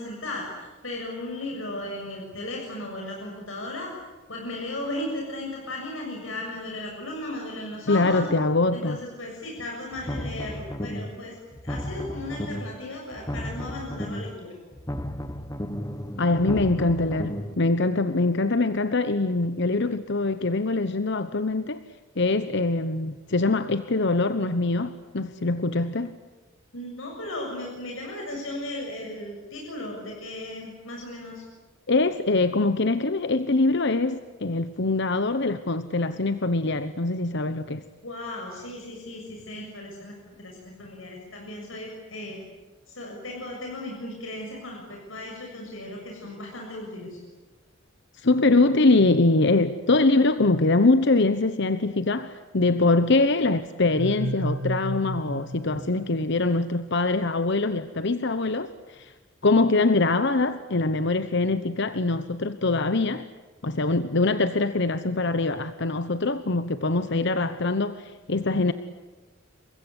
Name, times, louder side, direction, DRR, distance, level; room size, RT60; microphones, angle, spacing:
voice 1, 0.0-3.9 4.3-8.3 8.7-11.4 11.6-14.5 26.7-31.4 38.0-42.4 42.9-47.2, left 1 dB, 80° left, 0 dB, 7.0 m, -36 dB
voice 2, 7.9-9.0 16.2-21.8 22.2-26.1 31.9-37.8 48.2-59.1 59.4-63.2 63.6-68.7, left 3 dB, 60° left, 11 dB, 1.1 m, -23 dB
sound 1, 9.9-11.2 11.5-12.8 13.1-14.4 14.7-17.5, equal, 15° left, 1.4 m, -33 dB
sound 2, 53.8-56.7, right 1 dB, 60° right, 1.6 m, -32 dB
29.0 x 24.0 x 8.4 m, 1.3 s
head